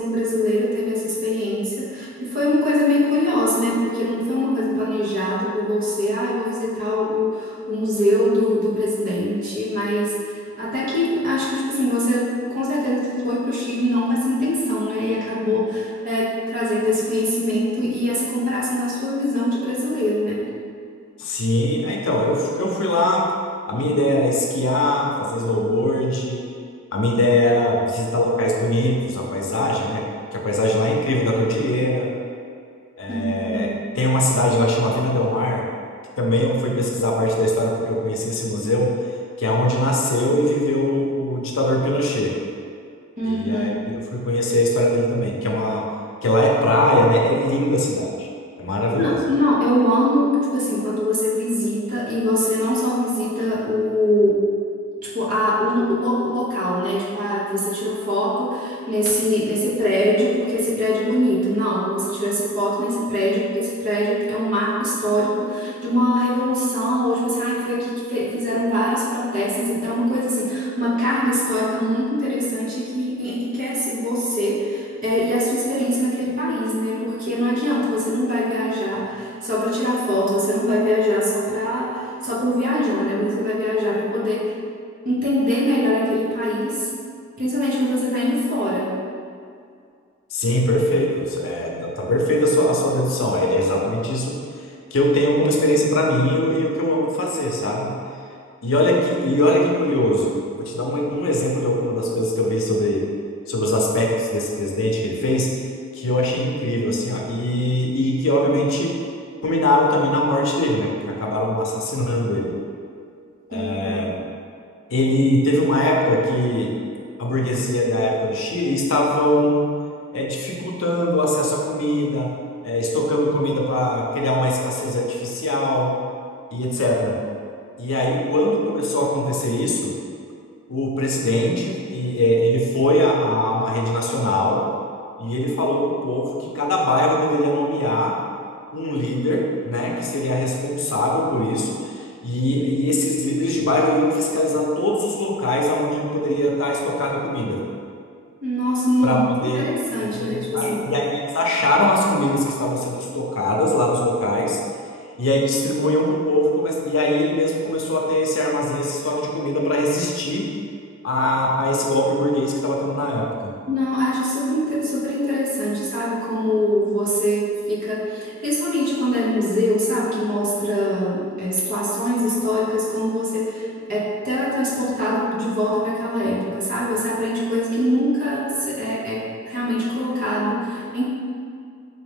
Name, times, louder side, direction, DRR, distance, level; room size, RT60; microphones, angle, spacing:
voice 1, 0.0-20.4 33.1-33.8 43.2-43.7 48.9-54.4 55.0-84.5 85.0-86.9 87.4-88.9 113.5-114.1 148.4-149.2 149.5-150.8 163.7-181.0, left 1 dB, 45° right, -7 dB, 0.9 m, -22 dB
voice 2, 21.2-23.3 23.7-26.4 26.9-30.0 30.3-32.1 33.0-35.7 36.2-38.9 39.4-42.3 43.2-45.8 46.2-48.3 48.6-49.2 90.3-94.4 94.9-98.0 98.6-103.0 103.5-105.5 105.9-109.0 109.4-112.6 113.5-114.1 114.9-116.7 117.2-119.7 120.1-122.3 122.6-125.9 126.5-127.1 127.8-129.9 130.7-134.7 135.2-138.2 138.7-147.6 149.0-149.7 150.1-154.6 155.2-160.5 161.0-163.5, left 1 dB, 85° left, 0 dB, 0.6 m, -21 dB
3.6 x 2.8 x 3.4 m, 2.2 s
head